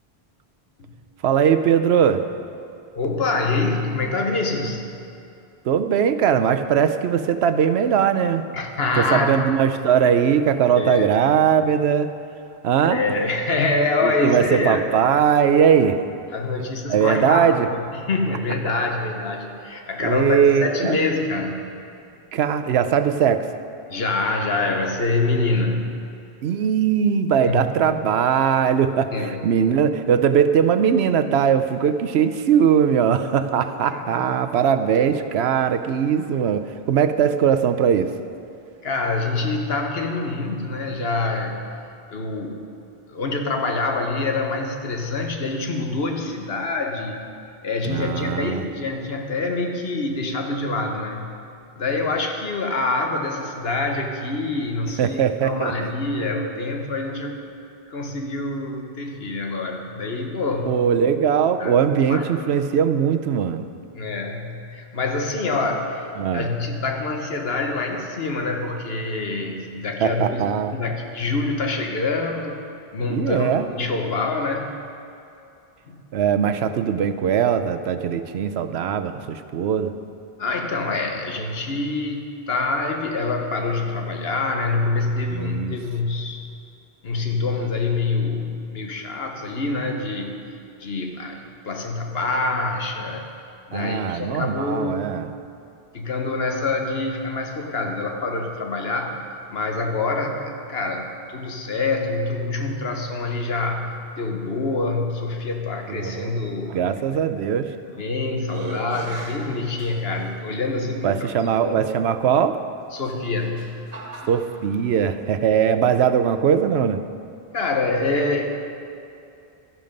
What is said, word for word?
Fala aí, Pedro. Opa, e aí, como é que tá, Vinícius? Tô bem, cara, mas parece que você tá bem melhor, né? Tô sabendo de uma história aí que a Carol tá grávida. Hã? É, é, E olha, tu isso vai ser aí, é, papai. E aí? as notícias É correm verdade? rápido, né? É verdade, verdade. A Carol tá de sete Eita, meses, cara. cara, já sabe o sexo? Já, já, é, vai ser menina. Ih, vai dar trabalho. Menina, eu também tenho uma menina, tá? Eu fico aqui cheio de ciúme, ó. Parabéns, cara. Que isso, mano. Como é que tá esse coração pra isso? Cara, a gente tava querendo muito, né? Já, eu, onde eu trabalhava ali era mais estressante, daí a gente mudou de cidade, é, a gente já tinha até, Ah. já tinha até meio que deixado de lado, né? Daí eu acho que a água dessa cidade aqui, não sei, calmaria, o tempo, a gente conseguiu ter filho agora. Daí, pô, Pô, legal. O ambiente influencia muito, mano. é. Mas assim, ó, a Ah. gente tá com uma ansiedade lá em cima, né? Porque daqui a dois, daqui, julho tá chegando, E montando um é. enxoval, né? É, mas tá tudo bem com ela, tá, tá direitinho, saudável, com sua esposa. Ah, então, é, a gente tá, ela parou de trabalhar, né? No começo teve, um, teve Isso. uns, uns sintomas aí meio, meio chatos ali, né? De, de ah, placenta baixa, daí a Ah, é gente normal, acabou é. ficando nessa de ficar mais por casa. Ela parou de trabalhar, mas agora, cara, tudo certo. O último ultrassom ali já deu boa. Sofia tá crescendo Graças a Deus. bem, saudável, bem bonitinha, cara. Olhando assim pro Vai se chamar, ultrassom. vai se chamar qual? Sofia. Sofia. É baseado em alguma coisa, não, né? Cara, é,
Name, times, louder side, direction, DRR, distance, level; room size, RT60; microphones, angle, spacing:
voice 1, 1.2-2.2 5.6-8.5 9.0-12.1 12.6-13.0 14.0-16.0 16.9-17.7 20.0-20.9 22.3-23.5 26.4-38.1 47.8-48.6 55.0-55.9 60.7-63.7 66.2-66.5 70.0-70.8 73.0-73.7 76.1-79.9 85.3-85.8 93.7-95.3 105.9-107.7 111.0-112.6 114.3-117.0, right 8 dB, 90° right, 9 dB, 0.9 m, -20 dB
voice 2, 2.9-4.8 8.5-9.4 10.7-11.1 12.8-14.8 16.3-17.5 18.0-21.6 23.9-25.9 27.5-27.6 29.1-29.4 33.9-34.3 38.8-41.6 42.1-42.6 43.1-47.2 47.6-51.3 51.7-57.5 57.9-60.8 61.3-62.3 63.9-66.1 66.3-70.4 70.7-72.6 72.9-74.7 75.9-76.0 80.4-86.4 87.0-90.4 90.8-93.3 93.7-95.2 95.9-99.2 99.5-106.8 108.0-111.3 111.6-111.8 112.9-113.8 117.5-118.4, left 3 dB, 70° left, 3 dB, 1.4 m, -25 dB
sound 1, 107.6-108.1 108.4-110.3 111.1-111.2 113.0-114.7, right 1 dB, 70° right, 1.8 m, -37 dB
13.0 x 11.0 x 5.2 m, 2.6 s
omnidirectional pair, 1.0 m